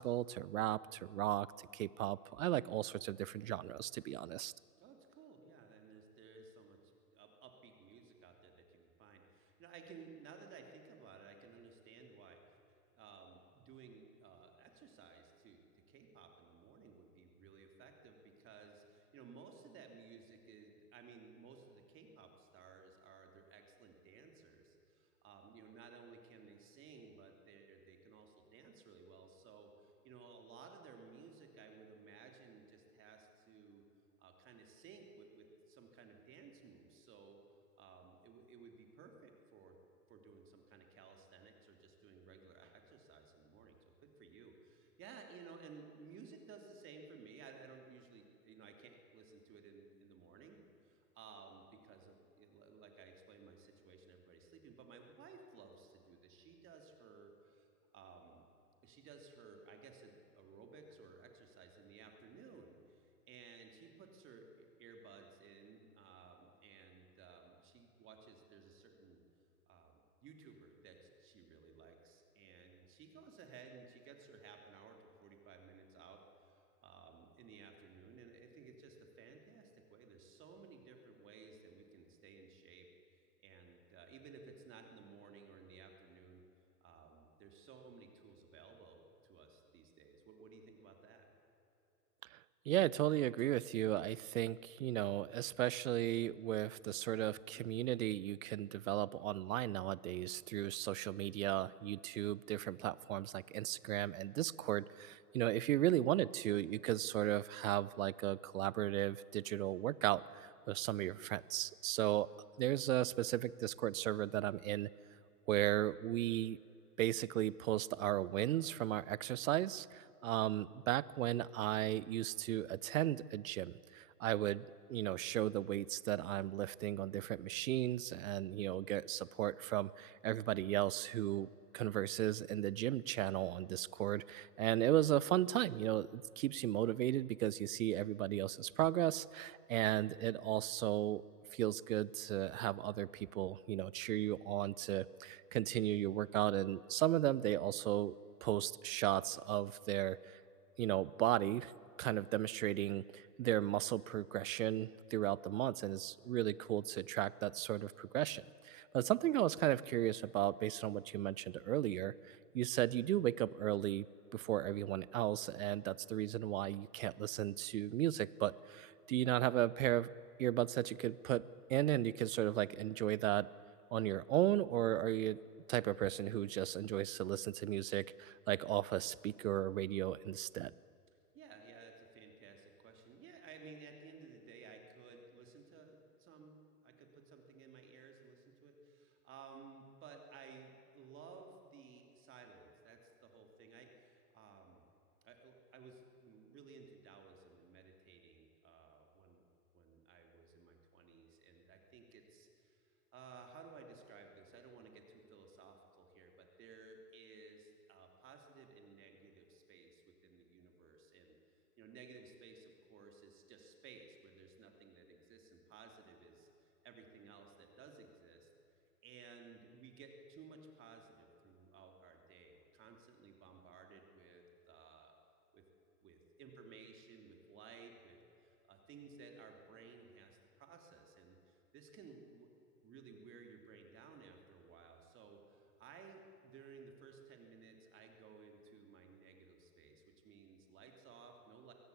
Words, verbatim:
to rap to rock to K-pop. I like all sorts of different genres, to be honest. Oh, it's cool. Yeah, then there's there is so much up upbeat music out there that you can find. You know, I can now that I think about it, I can understand why um, doing uh, exercise to to K-pop in the morning would be really effective because you know most of that music is. I mean, most of the K-pop stars are they're excellent dancers. Um, you know, not only can they sing, but they they can also dance really well. So, you know, a lot of their music, I would imagine, just has to uh, kind of sync with, with some kind of dance moves. So um, it, w- it would be perfect for for doing some kind of calisthenics or just doing regular e- exercise in the morning. So good for you. Yeah, you know, and music does the same for me. I, I don't usually, you know, I can't listen to it in, in the morning um, because of, you know, like I explained my situation, everybody's sleeping. But my wife loves to do this. She does her, um, she does her, I guess, it, aerobics or exercise in the afternoon, and she puts her earbuds in, um, and um, she watches. There's a certain um, YouTuber that she really likes, and she goes ahead and she gets her half an hour to forty-five minutes out um, in the afternoon. And I think it's just a fantastic way. There's so many different ways that we can stay in shape. And uh, even if it's not in the morning or in the afternoon, um, there's so many tools available to us these days. What, what do you think about that? Yeah, I totally agree with you. I think, you know, especially with the sort of community you can develop online nowadays through social media, YouTube, different platforms like Instagram and Discord, you know, if you really wanted to, you could sort of have like a collaborative digital workout with some of your friends. So there's a specific Discord server that I'm in where we basically post our wins from our exercise. Um, back when I used to attend a gym, I would, you know, show the weights that I'm lifting on different machines and, you know, get support from everybody else who converses in the gym channel on Discord. And it was a fun time. You know, it keeps you motivated because you see everybody else's progress. And it also feels good to have other people, you know, cheer you on to continue your workout. And some of them, they also post shots of their, you know, body kind of demonstrating their muscle progression throughout the months. And it's really cool to track that sort of progression. But something I was kind of curious about based on what you mentioned earlier, you said you do wake up early before everyone else, and that's the reason why you can't listen to music. But do you not have a pair of earbuds that you could put in and you could sort of like enjoy that on your own? Or are you the type of person who just enjoys to listen to music like off a speaker or radio instead? Yeah, yeah, that's a fantastic question. Yeah, I mean, at the end of the day, I could listen to some, I could put something in my ears and listen to it. Um, but I love the silence. That's the whole thing. I, um, I, I was really into Taoism and meditating uh, when when I was in my twenties, and I think it's uh, how do I describe this? I don't want to get too philosophical here, but there is a positive and negative space within the universe. And, you know, negative space, of course, is just space where there's nothing that exists, and positive is everything else that does exist. And we get too much positive throughout our day. We're constantly bombarded with, uh, with, with information, with light, with uh, things that our brain has to process. And this can really wear your brain down after a while. So I, during the first ten minutes, I go into my negative space, which means lights off, no light.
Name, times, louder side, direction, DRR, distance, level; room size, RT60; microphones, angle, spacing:
voice 1, 0.0-1.5 1.7-4.5 92.3-92.4 92.7-112.3 112.6-114.9 115.5-116.6 117.0-131.5 131.7-141.2 141.5-148.1 148.4-150.4 150.8-151.7 152.0-164.1 164.3-170.1 170.4-171.4 171.7-173.5 173.9-175.4 175.7-180.7, right 14 dB, 55° right, 21 dB, 0.6 m, -35 dB
voice 2, 4.8-33.8 34.2-37.4 37.8-39.8 40.1-57.7 57.9-58.4 58.8-69.2 69.7-82.9 83.1-86.4 86.8-91.3 181.1-194.8 195.2-199.5 199.7-211.3 211.8-218.5 219.0-225.1 225.5-225.6 226.0-232.5 232.8-241.7, right 5 dB, 25° right, 4 dB, 3.1 m, -58 dB
23.5 x 17.0 x 8.5 m, 2.8 s
hypercardioid pair, 120°, 49 cm